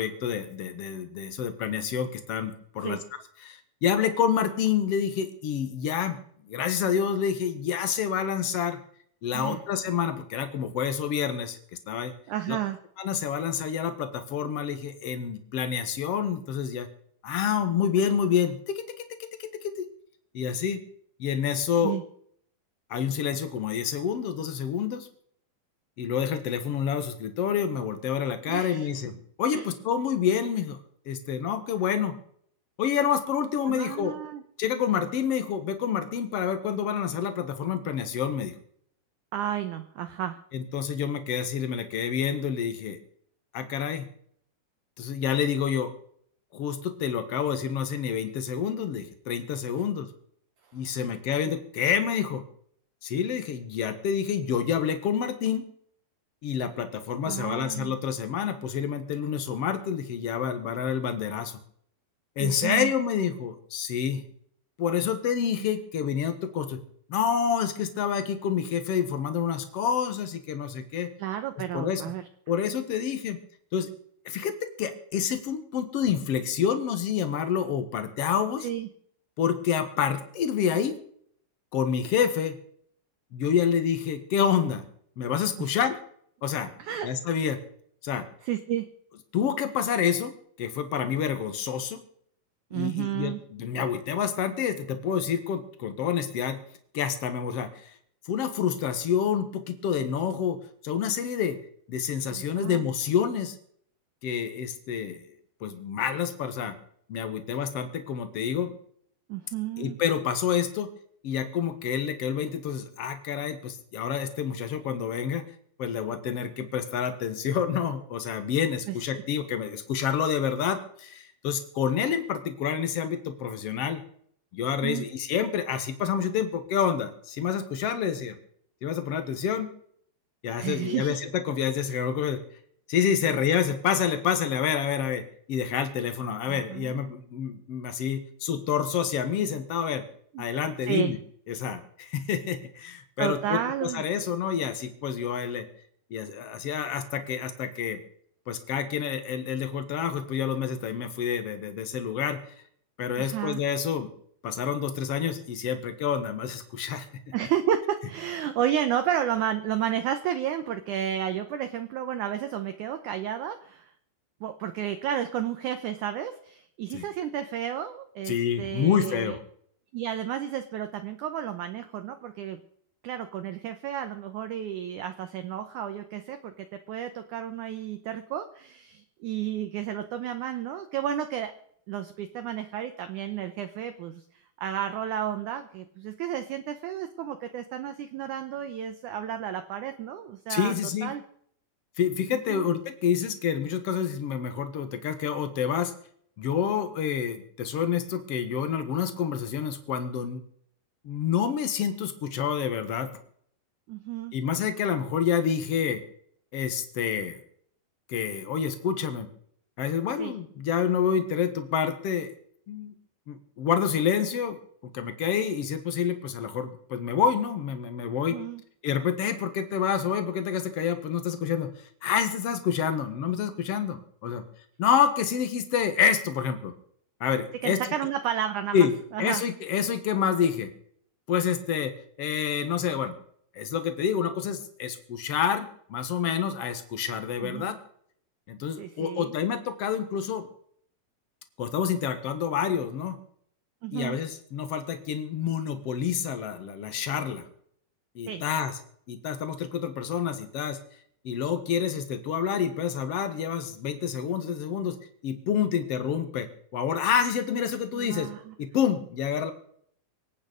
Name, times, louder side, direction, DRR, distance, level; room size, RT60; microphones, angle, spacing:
voice 1, 0.0-3.0 3.4-6.2 6.4-8.8 9.2-11.6 11.9-12.1 12.5-12.6 13.0-16.9 17.2-19.9 20.3-20.8 21.2-22.0 22.9-25.1 26.0-29.1 29.4-30.8 31.1-32.2 32.8-34.2 34.6-38.5 40.5-43.0 43.5-44.1 45.0-45.9 46.5-50.1 50.7-52.4 53.0-55.6 56.4-61.6 62.4-64.2 64.8-66.8 67.1-71.1 71.7-72.0 72.5-73.4 73.7-73.9 74.3-78.7 79.4-81.0 81.7-82.6 83.3-84.8 85.2-86.0 86.4-86.7 87.0-87.6 88.0-88.3 89.3-90.3 90.6-92.0 92.7-96.6 96.9-97.9 98.3-101.6 101.9-103.6 104.2-106.8 107.1-108.7 109.8-110.9 111.2-115.5 115.8-124.0 124.5-128.4 128.8-129.7 130.4-132.4 132.9-140.1 140.4-141.2 141.5-145.7 146.1-148.0 148.5-152.4 153.0-154.1 154.4-157.1 166.9-167.0 168.3-169.4 190.5-191.1 192.0-195.9 196.4-200.4 201.0-203.1 204.3-206.0 206.5-207.4 208.1-209.3 209.8-212.3 212.7-212.9 213.3-214.6 214.9-218.4 218.8-221.7 222.0-224.4 224.8-226.7 227.2-227.8 228.7-230.7 231.3-233.1 233.5-237.8 238.5-240.5 241.6-243.2 243.9-247.4 248.2-248.7 249.1-250.8 251.2-255.0 255.2-258.3 258.6-259.5, left 8 dB, 55° left, 9 dB, 1.8 m, -28 dB
voice 2, 12.3-12.8 21.8-22.0 28.5-28.9 29.5-29.7 33.6-34.4 39.3-40.4 50.8-51.0 57.3-57.9 62.4-62.9 71.2-72.2 78.6-78.9 85.6-85.7 86.8-87.1 88.4-88.9 92.7-93.4 102.3-102.9 109.3-110.0 118.9-119.2 124.8-125.1 130.6-131.2 133.3-133.4 136.5-137.0 140.3-140.4 140.8-141.1 143.2-144.0 153.2-153.6 157.3-163.9 164.4-169.4 169.9-172.6 173.0-181.5 181.9-190.7 191.0-191.2 192.3-192.7 203.9-204.3 210.2-210.3 218.3-218.6 227.6-228.9 229.1-229.4 237.4-237.7 238.8-239.3 243.8-244.2 248.3-248.4 257.9-258.5, right 10 dB, 75° right, 8 dB, 1.9 m, -32 dB
25.0 x 8.9 x 5.1 m, 0.64 s
omnidirectional pair, 4.4 m